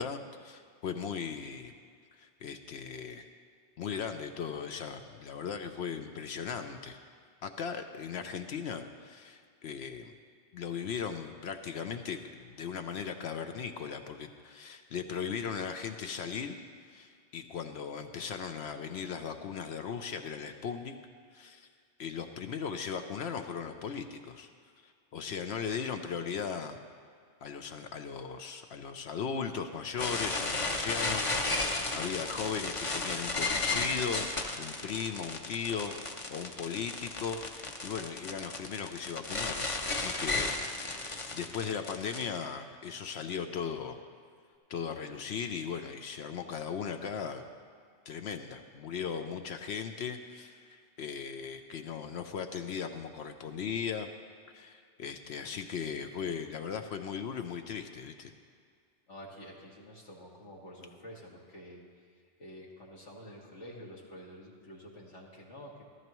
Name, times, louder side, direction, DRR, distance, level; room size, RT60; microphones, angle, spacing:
voice 1, 0.0-1.7 2.2-3.2 3.8-7.0 7.4-10.1 10.5-16.6 16.9-20.9 21.3-21.7 22.0-24.5 25.1-26.8 27.4-40.5 41.0-44.0 44.7-47.4 48.1-54.1 54.5-58.3, left 6 dB, 70° left, 6 dB, 0.8 m, -38 dB
sound 1, 30.0-42.2, left 3 dB, 30° left, 0.7 m, -33 dB
voice 2, 40.7-41.2 59.1-62.1 62.4-65.8, equal, 90° left, -3 dB, 2.1 m, -49 dB
14.0 x 13.5 x 3.1 m, 2.1 s
omnidirectional pair, 1.2 m